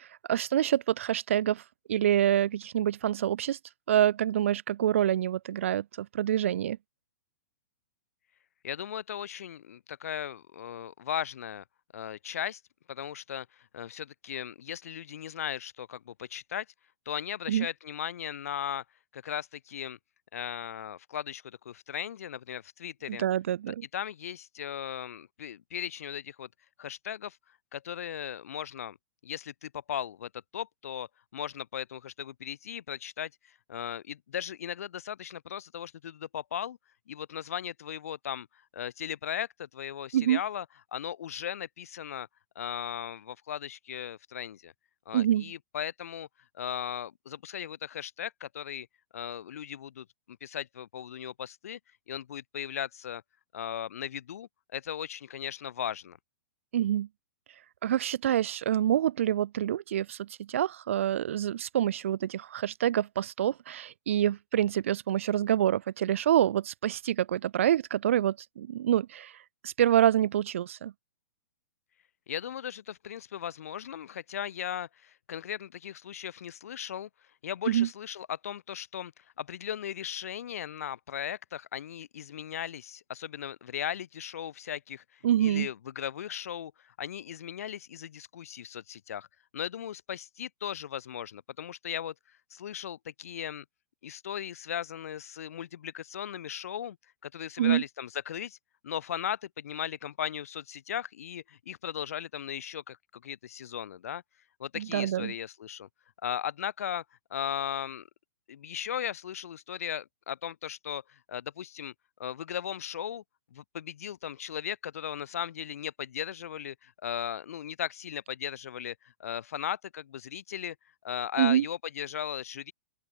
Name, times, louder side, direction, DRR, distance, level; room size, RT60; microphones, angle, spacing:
voice 1, 0.0-3.6 3.9-6.8 17.5-17.7 23.1-23.9 40.1-40.4 45.1-45.5 56.7-57.1 57.8-69.4 69.6-70.9 77.7-77.9 85.2-85.7 97.6-97.8 104.8-105.3 121.4-121.6, right 11 dB, 45° right, 1.0 m, -26 dB
voice 2, 8.6-11.6 11.9-12.6 12.9-16.7 17.1-18.8 19.1-20.0 20.3-23.3 23.9-26.5 26.8-27.4 27.7-29.0 29.2-31.1 31.3-33.3 33.7-36.8 37.1-38.5 38.7-40.7 40.9-42.3 42.6-44.7 45.1-46.3 46.5-48.9 49.1-51.8 52.1-53.2 53.5-56.2 72.3-77.1 77.4-89.3 89.5-92.1 92.5-93.6 94.0-97.0 97.2-98.6 98.8-104.2 104.6-105.9 106.2-107.0 107.3-108.1 108.5-111.9 112.2-113.2 113.5-120.8 121.0-122.7, left 10 dB, 55° left, 5.6 m, -37 dB
open air
hypercardioid pair, 180°, 10 cm